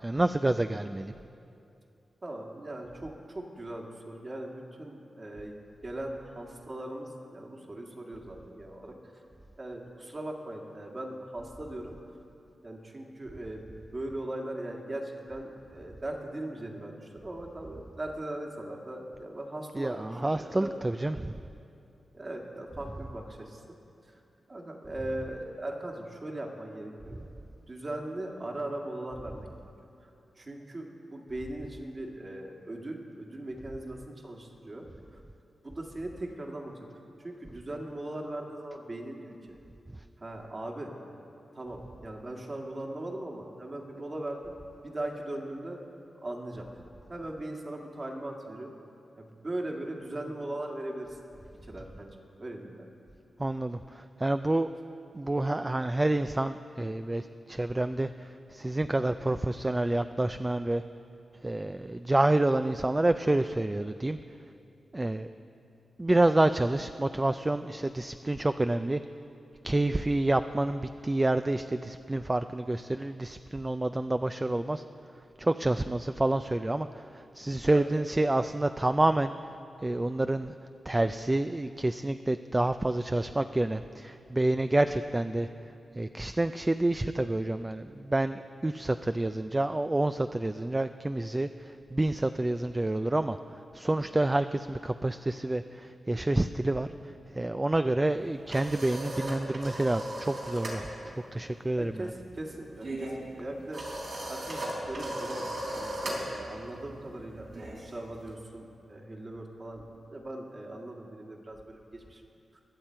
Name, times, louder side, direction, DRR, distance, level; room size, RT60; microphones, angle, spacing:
voice 1, 0.0-1.1 19.7-21.4 53.4-54.7 55.1-60.8 61.4-64.2 64.9-65.3 66.0-69.0 69.6-74.8 75.4-79.6 79.8-80.5 80.9-85.5 85.9-96.9 97.3-102.1, right 2 dB, 25° right, 10 dB, 0.3 m, -28 dB
voice 2, 2.2-5.6 5.8-9.2 9.6-12.0 12.6-13.6 13.9-20.7 22.1-23.6 24.5-27.2 27.7-29.6 30.4-34.9 35.6-36.7 37.2-39.4 40.2-40.9 41.5-44.5 44.8-45.8 46.2-46.7 47.1-48.7 49.2-51.2 51.6-52.1 52.4-52.9 77.7-77.9 101.8-103.8 104.3-112.2, right 1 dB, 40° right, 1 dB, 1.9 m, -39 dB
sound 1, 98.1-100.8 101.1-101.4 101.7-108.3, right 1 dB, 75° right, 3.6 m, -37 dB
21.5 x 7.4 x 4.5 m, 2.6 s
cardioid pair, 55°, 0 cm